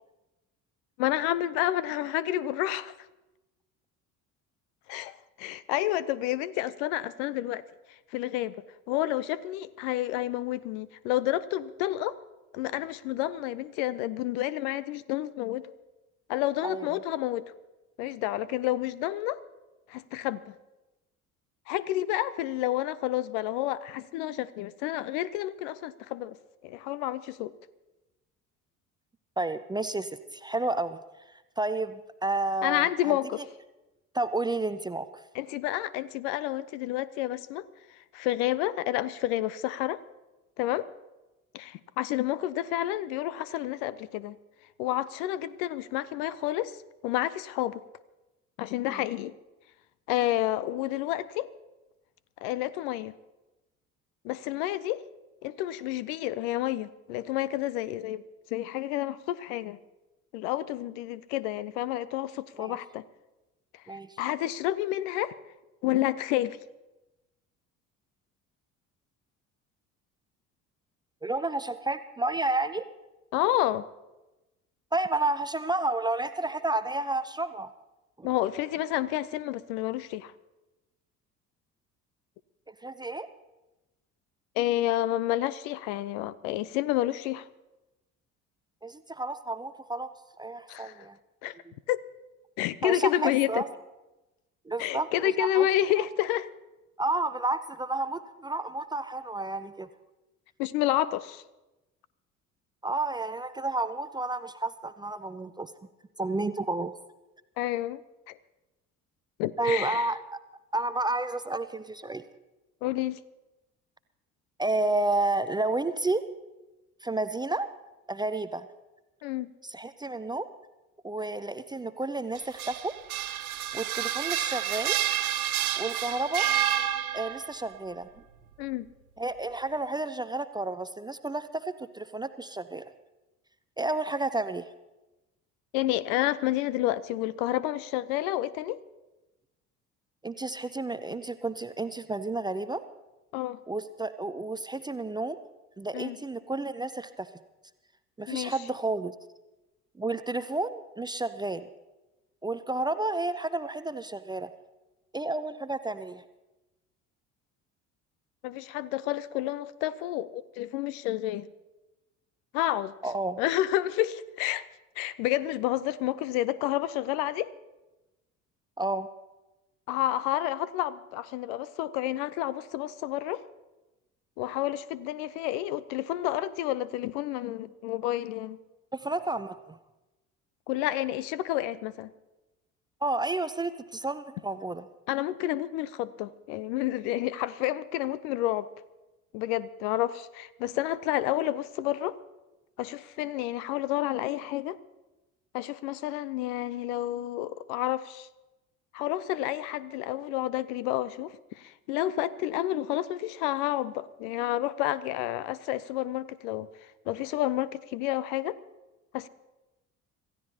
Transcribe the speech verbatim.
ما أنا هاعمل بقى ما أنا هاجري بالراحة. أيوه، طب يا بنتي أصل أنا أصل أنا دلوقتي في الغابة، وهو لو شافني هي... هيموتني، لو ضربته بطلقة ما أنا مش مضامنة يا بنتي، البندقية اللي معايا دي مش ضامنة تموته. أنا لو ضامنة اه. تموته هموته، ماليش دعوة، لكن لو مش ضامنة هستخبى. هجري بقى في ال- لو انا خلاص بقى، لو هو حاسس ان هو شافني، بس انا غير كده ممكن اصلا استخبى، بس يعني احاول ما اعملش صوت. طيب ماشي يا ستي، حلوة قوي. طيب انا آه عندي هديكي. موقف. طب قولي لي انت موقف. انت بقى انت بقى لو انت دلوقتي يا بسمة في غابة، لا مش في غابة، في صحراء، تمام، عشان الموقف ده فعلا بيقولوا حصل للناس قبل كده، وعطشانة جدا ومش معاكي مية خالص ومعاكي صحابك، عشان ده حقيقي. آه ودلوقتي آه لقيتوا مية، بس المية دي انتوا مش مش بير، هي مية، لقيتوا مية كده زي زي زي حاجة كده محطوطة في حاجة الاوت اوف كده يعني، فاهمة، لقيتوها صدفة ماشي. بحتة. ماشي. هتشربي منها ولا هتخافي؟ لونها شفاف مية يعني؟ اه. طيب انا هشمها، ولو لقيت ريحتها عادية هشربها. ما هو افرضي مثلا فيها سم بس ملوش ريحة. افرضي ايه؟ إيه ما- ملهاش ريحة يعني، ما- إيه سم ملوش ريحة. يا ستي خلاص هموت وخلاص، ايه هيحصل لي يعني؟ كده مش كده هحس ميتة. اصلا. بالظبط كده مش كده هحس. ميتة. اه بالعكس، ده انا هموت برا- موتة حلوة يعني كده. مش من العطش. اه يعني انا كده هموت وانا مش حاسة ان انا بموت اصلا، سميت وخلاص. ايوه. طيب انا انا بقى عايزة اسألك انت سؤال. قوليلي. آه لو انت في مدينة غريبة، مم. صحيتي من النوم ولقيتي ان كل الناس اختفوا، والتليفون مش شغال، والكهرباء آه لسه شغالة. مم. هي الحاجة الوحيدة اللي شغالة الكهرباء، بس الناس كلها اختفت والتليفونات مش شغالة. ايه أول حاجة هتعمليها؟ يعني انا في مدينة دلوقتي والكهرباء مش شغالة، وايه تاني؟ انتي صحيتي من... انتي كنتي انتي في مدينة غريبة، اه. وست... وصحيتي من النوم لقيتي مم. ان كل الناس اختفت، مفيش حد ماشي. خالص، والتليفون مش شغال، والكهرباء هي الحاجة الوحيدة اللي شغالة. ايه أول حاجة هتعمليها؟ مفيش حد خالص، كلهم اختفوا والتليفون مش شغال. هقعد. اه. مفيش- بجد مش بهزر، في موقف زي ده الكهرباء شغالة عادي. اه. ه- ه- هطلع عشان نبقى بس واقعيين، هطلع بص بص بره واحاول اشوف الدنيا فيها ايه، والتليفون ده ارضي ولا تليفون من موبايل يعني؟ تليفونات عامة. كلها يعني الشبكة وقعت مثلا. اه أي وسيلة اتصال مش موجودة. انا ممكن اموت من الخضة يعني، من يعني حرفيا ممكن اموت من الرعب، بجد معرفش. بس انا هطلع الاول ابص بره، اشوف فين يعني، احاول ادور على اي حاجة، اشوف مثلا يعني لو معرفش، احاول اوصل لاي حد الاول واقعد اجري بقى واشوف. لو فقدت الامل وخلاص مفيش، ه- هقعد بقى يعني، هروح بقى أجي اسرق السوبر ماركت، لو لو في سوبر ماركت كبير او حاجه. هس...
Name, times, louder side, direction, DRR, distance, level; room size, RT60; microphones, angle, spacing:
voice 1, 1.0-3.0 4.9-7.6 8.1-8.6 8.9-12.2 12.5-15.7 16.3-17.5 18.0-19.4 19.9-20.5 21.7-26.4 26.6-27.5 32.6-33.4 35.3-37.7 38.1-40.0 40.6-40.9 41.5-44.4 44.8-46.8 47.0-47.8 48.6-49.3 50.1-51.5 52.4-53.1 54.2-55.0 55.4-58.2 58.5-59.8 60.3-63.0 63.9-65.3 65.8-66.6 73.3-73.8 78.2-80.3 84.6-87.5 90.7-91.1 91.4-91.5 91.9-92.0 92.6-93.6 94.8-96.5 100.6-101.4 107.6-108.0 108.3-108.4 109.4-110.1 112.8-113.2 119.2-119.5 128.6-128.9 135.7-138.8 143.3-143.6 145.9-146.2 148.3-148.5 158.4-161.5 162.5-162.9 163.4-164.7 165.0-167.5 169.9-173.4 174.4-178.6 180.7-182.1 185.1-188.7 189.3-192.2 192.8-194.8 195.5-198.3 198.9-206.7 207.1-208.6 209.1-209.3, left 14 dB, 55° left, 19 dB, 0.6 m, -30 dB
voice 2, 16.6-17.0 29.4-31.0 31.6-33.2 34.1-35.1 48.9-49.0 62.6-62.8 63.9-64.1 71.2-72.9 74.9-77.7 78.2-78.3 82.7-83.3 88.8-90.1 90.4-91.2 92.8-93.7 94.7-95.7 96.0-96.1 97.0-99.9 102.8-105.7 106.2-106.9 109.6-110.2 110.7-112.2 114.6-116.2 117.0-117.7 118.1-118.7 119.6-120.5 121.0-122.9 123.7-125.0 125.8-126.5 127.1-128.1 129.2-132.9 133.8-134.7 140.2-142.8 143.7-145.4 145.8-147.3 148.2-149.1 150.0-151.7 152.4-154.5 155.1-156.2 163.0-163.4 168.8-169.1 178.9-179.8 183.0-184.9, right 2 dB, 10° right, 12 dB, 0.5 m, -31 dB
sound 1, 122.4-127.5, right 11 dB, 75° right, 0.8 m, -29 dB
26.5 x 15.0 x 2.8 m, 1.0 s
figure-of-eight pair, 55°, 43 cm